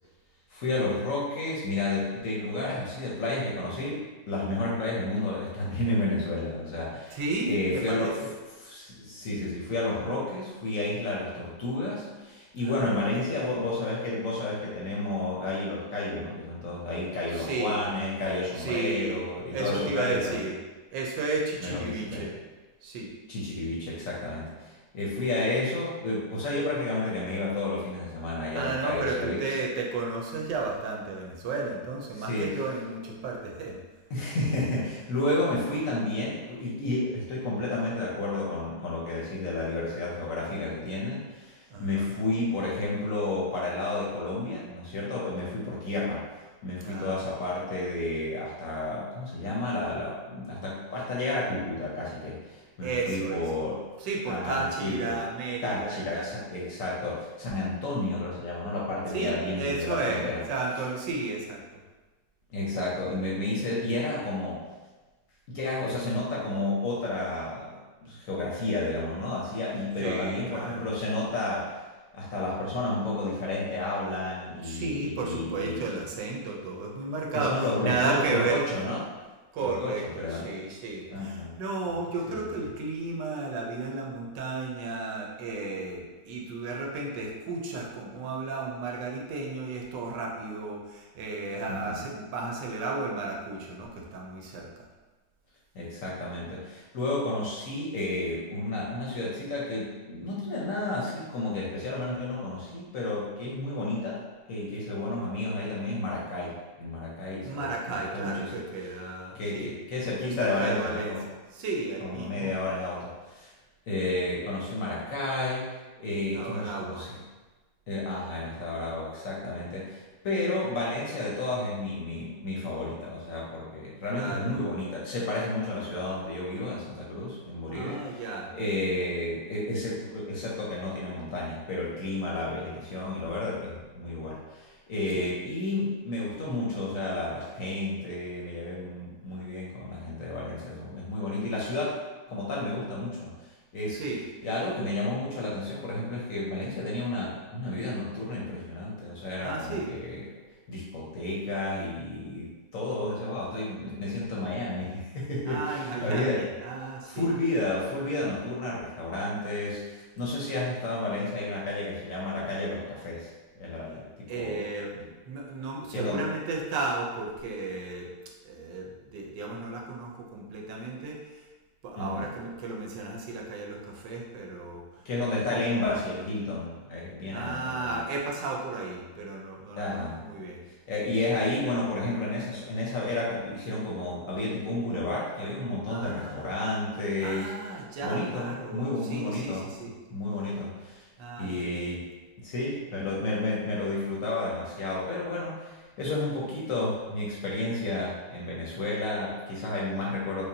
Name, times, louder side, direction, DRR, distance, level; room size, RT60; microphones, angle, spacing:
voice 1, 0.5-7.2 7.5-8.2 8.6-20.4 21.6-22.3 23.3-29.4 32.1-32.5 34.1-46.2 46.6-53.8 54.2-55.2 55.6-60.4 62.5-64.6 65.5-71.7 72.1-75.9 77.3-79.0 79.6-80.5 81.1-81.5 82.3-82.4 91.7-92.0 95.7-104.2 104.5-108.6 109.3-111.2 112.0-113.5 113.9-115.7 116.0-117.2 117.9-128.2 128.5-141.9 142.3-144.0 144.4-150.3 150.7-156.4 157.0-164.6 164.9-165.1 165.9-166.2 172.0-172.3 175.0-178.0 179.8-180.2 180.9-187.5 188.0-189.7 190.1-191.1 191.4-192.1 192.4-200.5, left 2 dB, 65° left, -5 dB, 0.9 m, -31 dB
voice 2, 7.1-8.3 12.6-13.6 17.3-17.8 18.6-19.2 19.5-20.5 20.9-22.4 22.8-23.1 28.5-33.8 41.7-42.1 46.8-47.2 52.8-53.4 54.0-56.3 59.1-61.6 70.0-70.9 74.6-78.6 79.5-94.7 107.4-109.8 110.2-112.5 116.3-117.0 124.1-124.5 127.7-128.5 135.1-135.3 144.0-144.2 149.4-149.9 155.4-157.3 164.3-164.9 165.3-168.1 168.4-171.5 171.8-174.8 175.3-175.6 177.3-180.6 181.3-181.4 185.8-186.5 187.2-189.9 191.2-192.0, right 3 dB, 90° right, -1 dB, 1.4 m, -33 dB
5.0 x 2.2 x 2.7 m, 1.2 s
omnidirectional pair, 1.9 m